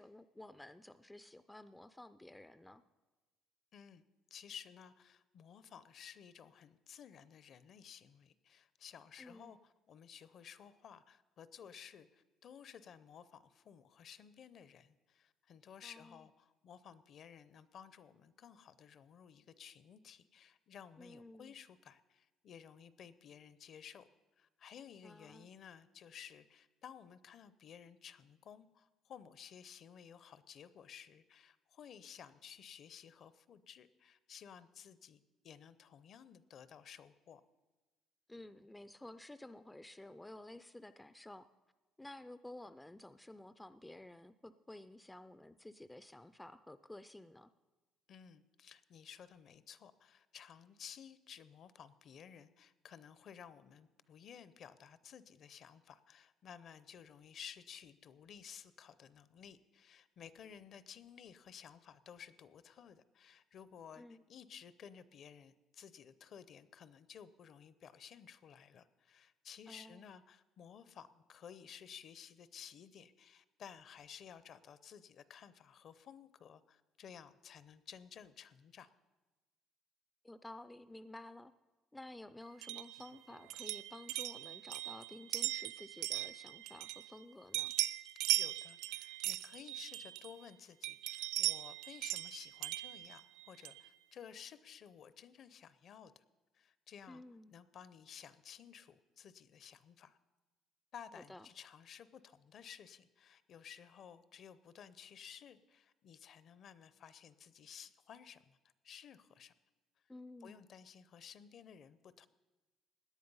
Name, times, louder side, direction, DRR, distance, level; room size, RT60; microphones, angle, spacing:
voice 1, 0.0-2.8 9.2-9.5 15.8-16.2 21.0-21.6 25.0-25.5 38.3-41.5 42.0-47.5 64.0-64.2 69.7-70.0 80.2-81.5 81.9-87.7 97.1-97.6 101.1-101.5 110.1-110.6, left 1 dB, 5° left, 13 dB, 0.3 m, -53 dB
voice 2, 3.7-4.0 4.3-24.1 24.4-35.2 35.4-37.4 48.1-78.9 88.4-96.2 96.5-97.2 97.5-100.2 100.9-108.6 108.8-109.5 110.4-112.3, left 8 dB, 45° left, 16 dB, 0.6 m, -55 dB
sound 1, 82.6-87.2 87.5-90.5 90.8-93.9, right 15 dB, 75° right, 0.4 m, -39 dB
17.5 x 10.0 x 5.4 m, 1.2 s
cardioid pair, 150°, 0 cm